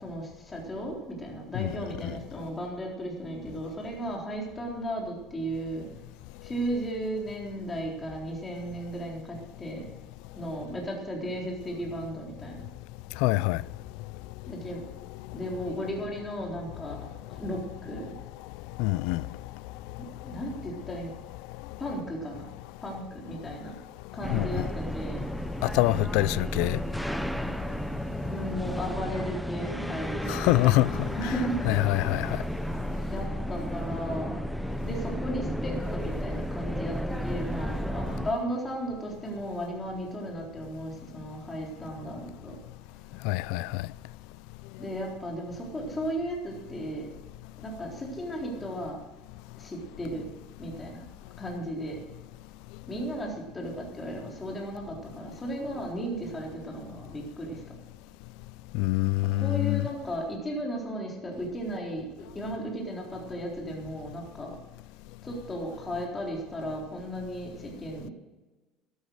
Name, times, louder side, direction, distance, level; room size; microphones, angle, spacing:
voice 1, 0.0-5.9 6.4-9.8 10.3-12.6 14.5-14.8 15.3-17.0 17.3-18.1 20.0-21.2 21.8-22.5 22.8-23.8 24.1-25.2 28.2-31.6 33.1-34.4 34.8-42.6 44.8-47.1 47.6-49.0 49.6-50.3 50.6-51.0 51.4-52.0 52.9-57.6 59.4-64.6 65.2-68.1, equal, 20° left, 3.9 m, -35 dB
voice 2, 13.2-13.6 18.8-19.3 24.3-24.7 25.6-26.8 30.3-31.3 31.7-32.4 43.2-43.9 58.7-59.9, left 19 dB, 75° left, 0.4 m, -25 dB
sound 1, 24.2-38.3, equal, ahead, 0.8 m, -33 dB
12.5 x 12.0 x 6.4 m
cardioid pair, 125°, 0 cm